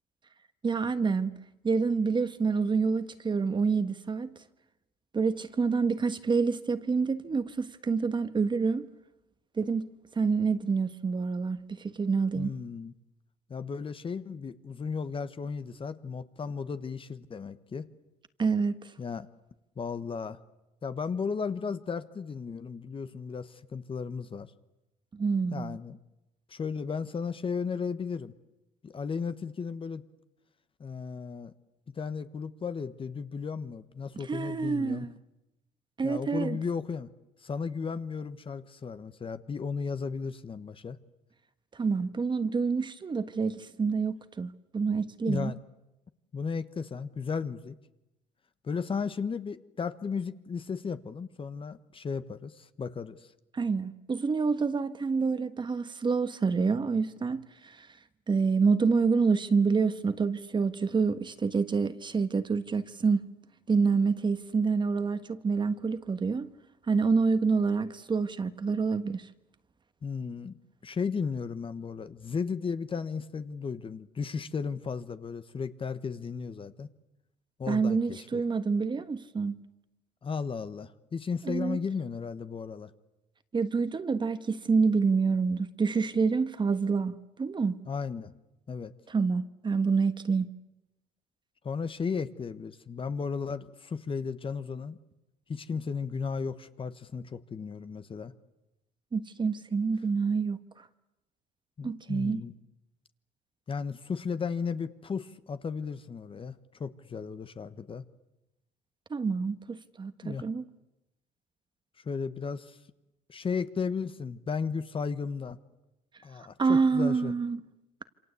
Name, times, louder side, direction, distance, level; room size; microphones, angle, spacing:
voice 1, 0.6-1.3 1.6-4.3 5.1-8.9 9.6-9.9 10.2-12.5 18.4-18.8 25.1-25.8 34.3-35.1 36.0-36.6 41.8-45.5 53.5-57.9 58.3-63.3 63.7-66.5 66.9-69.2 77.7-79.6 81.4-81.8 83.5-87.1 87.4-87.7 89.1-90.5 99.1-100.6 101.8-102.4 109.1-110.6 116.6-117.6, right 5 dB, 25° right, 1.4 m, -27 dB
voice 2, 12.4-12.9 13.5-17.9 19.0-19.3 19.8-20.4 20.8-24.5 25.5-26.0 26.5-28.3 28.8-30.0 30.8-31.5 31.9-35.1 36.0-37.1 37.4-41.0 45.2-45.6 46.3-47.7 48.6-53.3 70.0-70.6 70.8-76.9 77.6-78.4 80.2-82.9 87.9-88.3 88.7-88.9 91.6-95.0 95.5-98.3 101.8-102.5 103.7-108.0 110.2-110.5 112.0-112.8 113.3-115.6 116.2-117.3, left 5 dB, 30° left, 1.2 m, -35 dB
27.5 x 25.5 x 8.4 m
cardioid pair, 110°, 17 cm